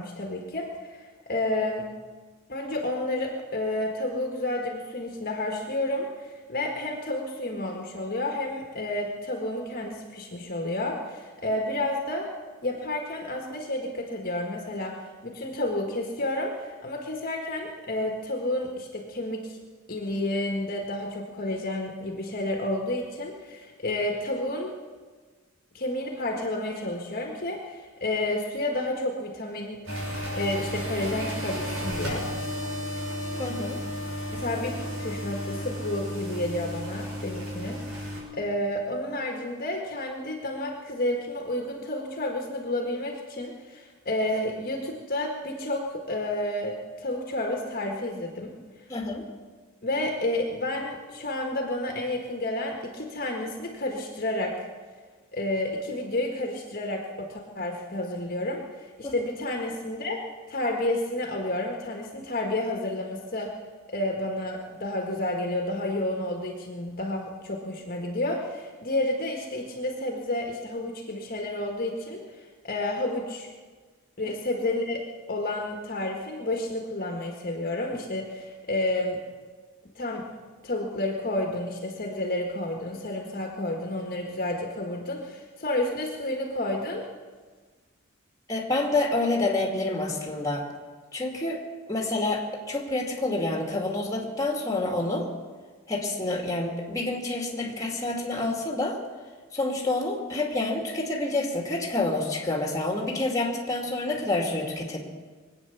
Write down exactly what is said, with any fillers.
tabii ki. Ee, önce onları e, tavuğu güzelce bir suyun içinde haşlıyorum ve hem tavuk suyum olmuş oluyor hem e, tavuğumun kendisi pişmiş oluyor. E, biraz da yaparken aslında şeye dikkat ediyorum. Mesela bütün tavuğu kesiyorum ama keserken e, tavuğun işte kemik iliğinde daha çok kolajen gibi şeyler olduğu için e, tavuğun kemiğini parçalamaya çalışıyorum ki e, suya daha çok vitamin, e, işte kolajen çıkabilsin diye. Hı hı. Mesela bir püf noktası bu gibi geliyor bana benimkine. E, onun haricinde kendi damak zevkime uygun tavuk çorbasını bulabilmek için e, YouTube'da birçok e, tavuk çorbası tarifi izledim. Hı hı. Ve e, ben şu anda bana en yakın gelen iki tanesini karıştırarak E, iki videoyu karıştırarak o tarifi hazırlıyorum. İşte bir tanesinde terbiyesini alıyorum, bir tanesinin terbiye hazırlaması e, bana daha güzel geliyor, daha yoğun olduğu için daha çok hoşuma gidiyor. Diğeri de işte içinde sebze, işte havuç gibi şeyler olduğu için e, havuç e, sebzeli olan tarifin başını kullanmayı seviyorum. İşte e, tam tavukları koydun, işte sebzeleri koydun, sarımsak koydun, onları güzelce kavurdun. Sonra üstüne suyunu koydun. Ben de öyle deneyebilirim aslında. Çünkü mesela çok pratik olur yani kavanozladıktan sonra onu hepsini yani bir gün içerisinde birkaç saatini alsa da sonuçta onu hep yani tüketebileceksin. Kaç kavanoz çıkıyor mesela? Onu bir kez yaptıktan sonra ne kadar süre tükete,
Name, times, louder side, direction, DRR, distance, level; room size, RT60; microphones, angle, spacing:
voice 1, 0.0-1.9 2.5-12.3 12.6-19.6 19.9-24.7 25.7-29.8 30.3-32.3 34.3-48.5 49.8-54.7 55.3-60.2 60.5-63.5 63.9-73.5 74.2-79.2 79.9-80.3 80.6-87.0, left 1 dB, 45° left, 2 dB, 1.6 m, -30 dB
sound 1, 29.9-38.2, equal, 70° right, 6.2 m, -33 dB
voice 2, 33.4-33.8 48.9-49.2 59.0-59.1 88.5-90.7 91.1-91.6 91.9-95.3 95.9-99.0 99.5-105.0, left 2 dB, 15° left, 1 dB, 2.3 m, -28 dB
23.0 x 8.9 x 7.0 m, 1.4 s
head